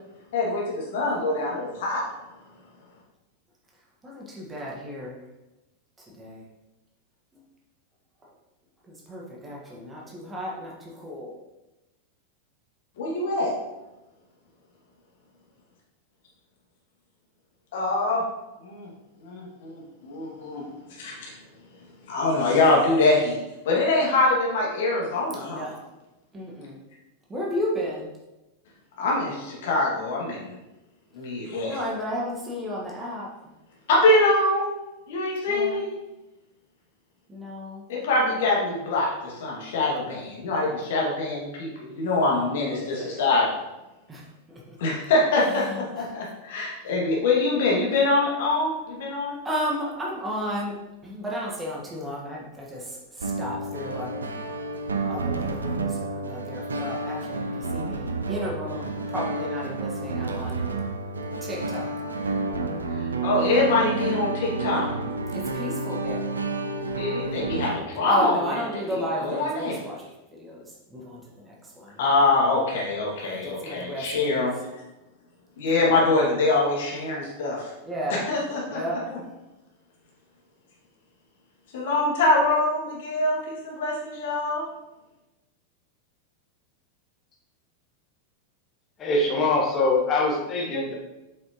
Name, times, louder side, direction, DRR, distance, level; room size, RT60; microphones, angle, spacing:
voice 1, 0.3-2.0 13.0-13.6 17.7-18.2 18.6-18.9 19.2-20.6 20.9-21.3 22.1-23.4 23.6-25.6 29.0-30.6 31.1-31.8 33.9-34.8 35.1-35.9 37.9-43.5 44.8-49.4 62.9-64.9 67.0-68.4 69.2-69.8 72.0-74.5 75.6-77.7 78.1-78.8 81.7-84.7, left 2 dB, 55° left, -4 dB, 2.2 m, -24 dB
voice 2, 4.0-5.2 6.1-6.4 7.3-7.4 8.2-8.3 8.9-11.3 25.5-25.8 26.3-26.8 27.3-28.1 31.7-33.3 35.5-35.8 37.3-37.9 42.2-43.3 44.1-44.8 45.5-46.1 49.4-54.2 55.0-60.9 61.4-61.9 65.3-66.3 68.1-70.0 70.3-72.0 73.4-74.5 75.7-76.0 77.8-78.4 78.7-79.3, equal, 15° right, -3 dB, 1.6 m, -33 dB
sound 1, 53.2-67.8, right 3 dB, 75° right, 0.6 m, -30 dB
voice 3, 89.0-90.9, left 2 dB, 30° left, -2 dB, 1.7 m, -23 dB
7.6 x 5.7 x 3.1 m, 1.0 s
figure-of-eight pair, 90°, 0 cm